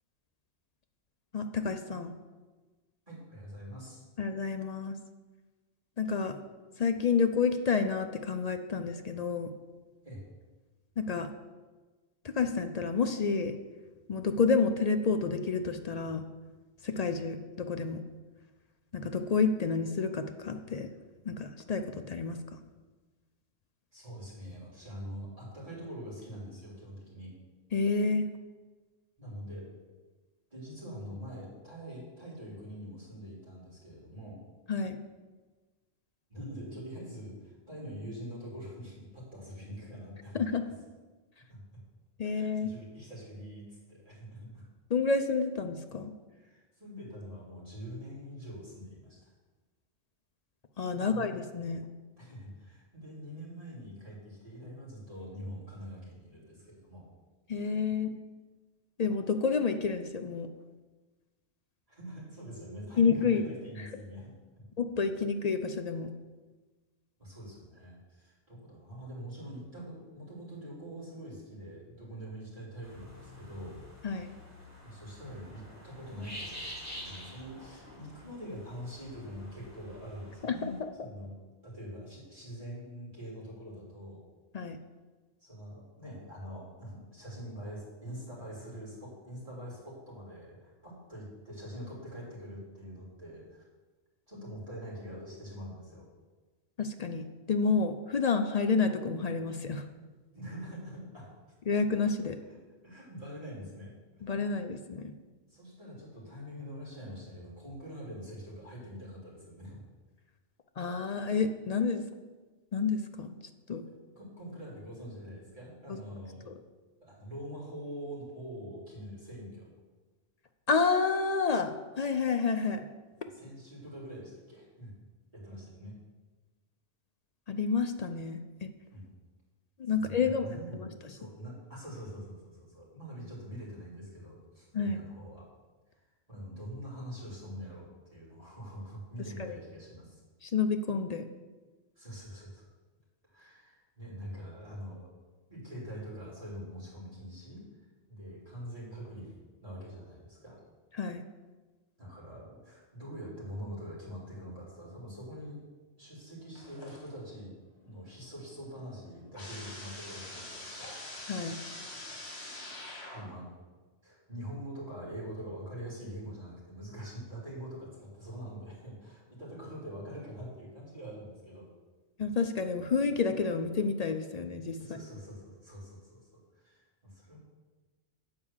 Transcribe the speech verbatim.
あ、高橋さん、はい、ありがとうございます。ありがとうございます。なんか、最近旅行行きたいなって考えてたんですけど、ええ、なんか、高橋さんやったら、もし、もうどこでもテレポートできるとしたら、世界中どこでも、なんかどこ行って何するかとかって、なんかしたいことってありますか？そうですね。私、あの、あったかいところが好きなんですよ、基本的に。ええなので、で、実はあの、前、タイ、タイという国にも住んでいたんですけれども、ー、はい。なので、とりあえず、タイの友人のところにパッと遊びに行くかなって思ってます。久しぶり、ええ、久しぶり、っつって。どんぐらい住んでたんですか？住んでたのはもうじゅうねん以上住んでいました。ああー、長いですね。で、にねんまえに帰ってきて以来はずっと日本、神奈川県にいるんですけれども、ええでもどこでも行けるんですよ、もう。そうですよね。行きにくい、大概の人言いますよね。もっと行きにくい場所でも。あ、そうですよね。どこだろうな。まあでももちろん行ったこと、もともと旅行はすごい好きで、どこでも行きたいタイプなんですけど、はい。まあ、そしたら行ったことないところって言っても、その行くまでが楽しいとかいうのも結構あるんですよね。その、例えばし自然系のところだと、はい。そのね、あの、写真映え、インスタ映えするスポット、インスタ映えスポットまでパッと行って写真を撮って帰ってくるっていうのって、ちょっともったいない気がしてしまうんですよ。確かに。でも、普段入れないとこも入れますよ。予約なしで。バレないんですね。バレないですね。そしたらちょっとタイミング逃しちゃいましたけど、コンクラーベの席とか入ってみたかったですよね。ああ、え、なんです、なんですかちょっと、コン、コンクラーベご存知ないですか？あごちょっの、と。あのローマ法王を決める選挙。ああ、はいはいはいはい。先週とかぐらいでしたっけ？やってましたよね。ありましたね。え、うん。なんか映そうそう。な、画もやってましたし。そう、な、あ、そうそうそうそうそうそうそう。まだちょっと見れてないんですけど、はい。映画の方は。まあ、でもどんな話をしとんのやろうっていうのを見て確かに。みたい気がします。忍び込んで。そうそうそうそう。ね、なんか、あの、携帯とかそういうのも持ち込み禁止で、完全隔離なわけじゃないですか。はい。だから、どうやって物事が決まっていくのかって言ったら、多分そこに出席している人たちのひそひそ話だけで決まっていくわけじゃないですか。はい。でも、あの、日本語とか英語とか分かりやすい言語じゃなくて難しいラテン語とか使ってそうなのでいたところで分かるかなっていう感じではあるんですけど。でも確かにでも雰囲気だけでも見てみたいですよね、実際。そうそうそうそうそうそうそうそう。それ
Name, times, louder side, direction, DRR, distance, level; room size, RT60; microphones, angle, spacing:
voice 1, 1.3-2.1 4.2-4.9 6.0-6.4 6.8-9.5 11.0-11.3 12.2-13.5 14.1-16.2 16.8-18.0 18.9-20.9 21.3-22.4 27.7-28.3 34.7-35.0 40.3-40.6 42.2-42.7 44.9-46.1 50.8-51.9 57.5-58.2 59.0-60.5 63.0-63.4 64.8-66.1 74.0-74.3 80.4-80.6 84.5-84.8 96.8-99.8 101.7-102.4 104.2-105.1 110.8-112.0 112.7-113.3 113.7-113.8 115.9-116.0 116.5-116.6 120.7-122.9 127.5-128.7 129.8-130.9 134.7-135.0 139.4-139.6 140.4-141.3 151.0-151.2 161.3-161.6 172.2-174.8, left 5 dB, 50° left, 7 dB, 0.5 m, -29 dB
voice 2, 3.1-4.0 10.0-10.2 23.9-27.3 29.2-29.7 30.5-34.4 36.3-40.8 41.5-41.8 42.2-44.6 46.3-49.3 50.9-51.3 52.2-57.1 57.9-58.0 61.9-64.6 67.2-73.8 74.8-81.4 81.6-84.2 85.4-93.7 94.3-96.1 100.3-101.3 102.8-104.2 105.5-109.8 113.9-116.5 117.0-119.7 123.2-124.9 125.3-125.9 128.9-129.1 130.0-135.5 136.3-140.2 142.0-142.6 143.3-145.1 145.5-147.6 148.1-150.6 152.0-155.6 156.0-157.5 157.8-160.9 163.1-163.5 164.0-171.7 174.8-177.4, equal, 35° right, -7 dB, 3.4 m, -44 dB
sound 1, 72.8-80.8, equal, 15° left, 2.4 m, -48 dB
sound 2, 156.6-157.4 157.7-163.5, left 1 dB, 70° left, 2.4 m, -45 dB
8.8 x 4.8 x 7.2 m, 1.3 s
omnidirectional pair, 1.1 m